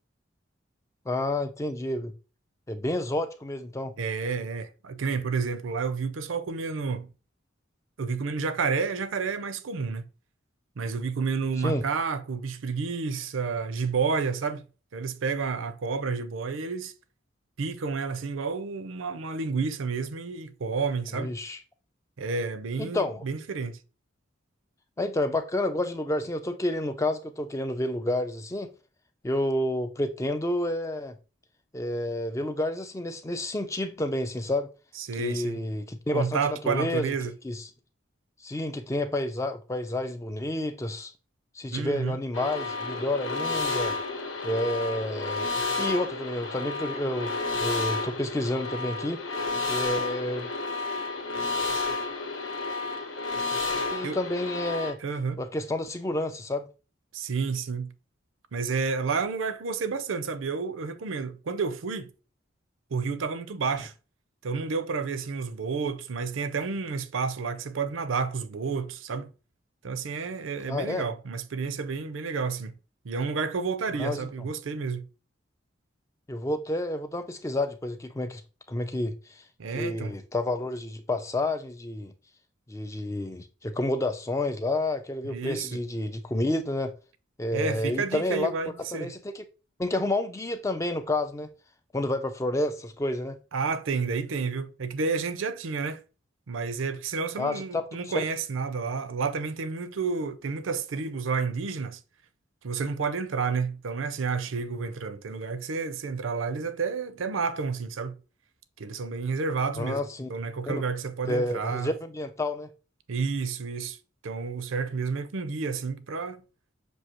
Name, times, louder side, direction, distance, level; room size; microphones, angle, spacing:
voice 1, 1.1-2.1 2.7-3.9 11.6-11.8 21.1-21.6 22.8-23.2 25.0-28.7 29.2-31.2 31.7-34.7 35.2-37.7 38.4-41.1 41.5-44.0 44.4-45.5 45.8-47.3 47.6-49.2 49.7-50.5 53.9-55.0 55.4-56.7 70.7-71.0 74.0-74.3 76.3-78.4 78.7-79.4 79.7-82.1 82.7-86.9 87.4-88.5 88.9-89.4 89.8-91.5 91.9-93.4 97.4-97.8 109.8-110.3 110.7-110.8 111.3-112.7, left 1 dB, 15° left, 0.3 m, -29 dB
voice 2, 4.0-7.1 8.0-10.0 10.8-14.6 14.9-16.9 17.6-21.3 22.2-23.8 35.0-35.6 36.1-37.3 41.7-42.2 54.0-54.2 55.0-55.4 57.1-57.9 58.5-62.1 62.9-63.9 64.4-69.3 69.8-72.7 73.0-75.0 79.6-80.1 85.2-85.8 87.5-89.1 93.5-96.0 96.5-102.0 102.6-108.1 108.8-110.0 110.3-111.9 113.1-114.0 114.2-116.4, right 5 dB, 85° right, 0.5 m, -30 dB
sound 1, 42.3-54.9, left 3 dB, 80° left, 1.0 m, -31 dB
6.3 x 2.7 x 2.9 m
head